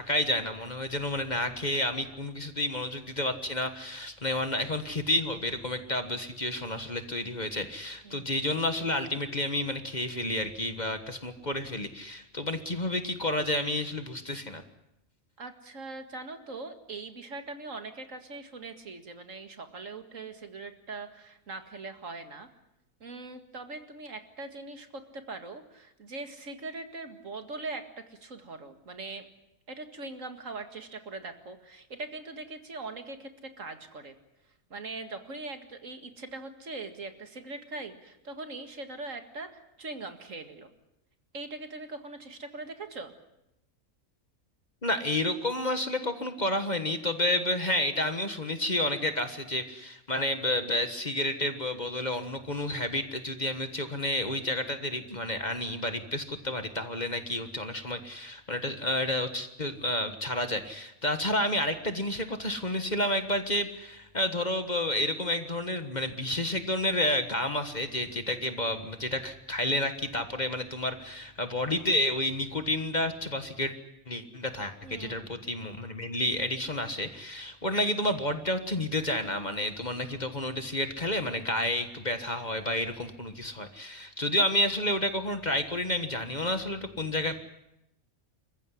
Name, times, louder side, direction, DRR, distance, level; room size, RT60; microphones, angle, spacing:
voice 1, 0.0-14.6 44.8-73.7 74.1-87.4, left 1 dB, 30° left, 8 dB, 1.6 m, -30 dB
voice 2, 8.0-8.5 15.4-22.5 23.0-29.3 29.7-34.1 34.7-40.7 41.3-43.1 74.8-75.5, right 3 dB, 60° right, 7 dB, 2.3 m, -41 dB
27.5 x 15.0 x 10.0 m, 0.87 s
omnidirectional pair, 1.5 m